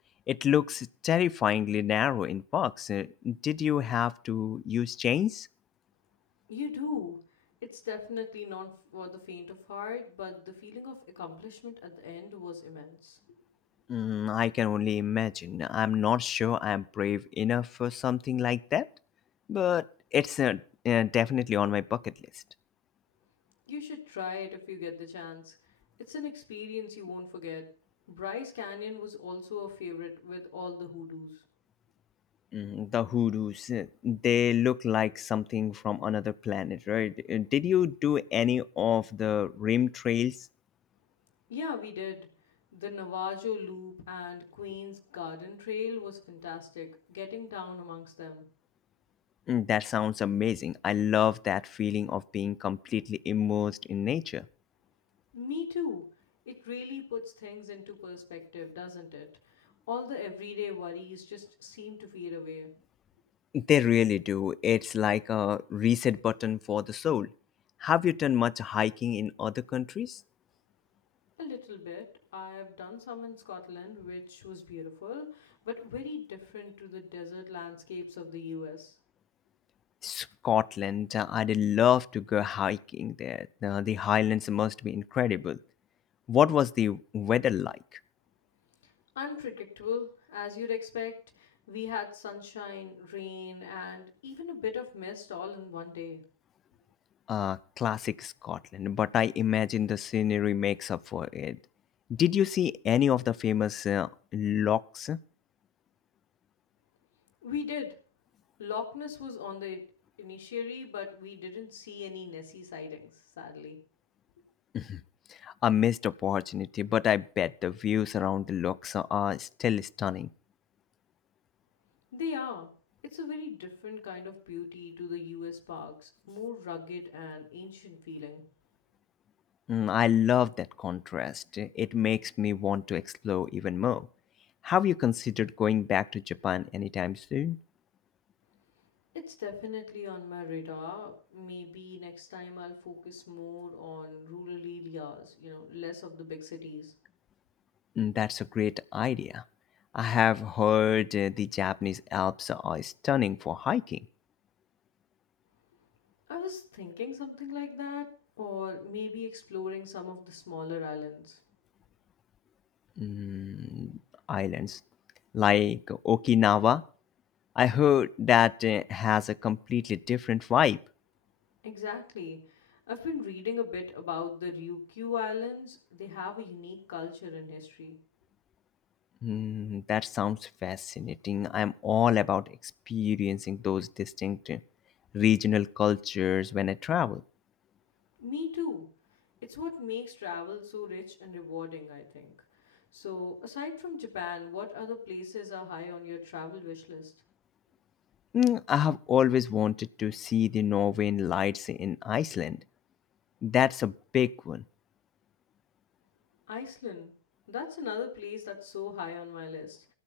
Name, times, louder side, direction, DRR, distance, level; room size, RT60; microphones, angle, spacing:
voice 1, 0.3-5.5 13.9-18.9 19.5-19.8 20.1-22.1 32.5-40.4 49.5-54.4 63.5-67.3 67.8-70.2 80.0-85.6 86.3-88.0 97.3-101.6 102.2-105.2 114.7-115.0 115.4-120.3 129.7-134.1 134.6-137.6 148.0-149.4 149.9-154.0 163.0-164.0 164.3-164.8 165.3-166.8 167.6-170.8 179.2-182.4 182.9-184.6 185.1-187.2 198.3-202.6 203.4-204.6, left 10 dB, 30° left, 20 dB, 0.8 m, -28 dB
voice 2, 6.5-7.2 7.6-13.2 23.7-25.6 26.1-27.6 28.1-31.4 41.5-42.3 42.7-48.5 55.3-56.0 56.5-59.3 59.5-62.7 71.4-79.0 89.2-96.2 107.4-108.0 108.6-109.8 110.2-113.8 122.1-122.7 123.1-128.4 139.1-146.9 156.3-158.1 158.4-161.4 171.6-178.0 188.2-188.9 189.4-192.3 192.6-197.1 206.5-207.1 207.5-209.9, left 7 dB, 60° left, 3 dB, 3.8 m, -38 dB
17.0 x 8.7 x 5.6 m, 0.38 s
figure-of-eight pair, 90°, 0 cm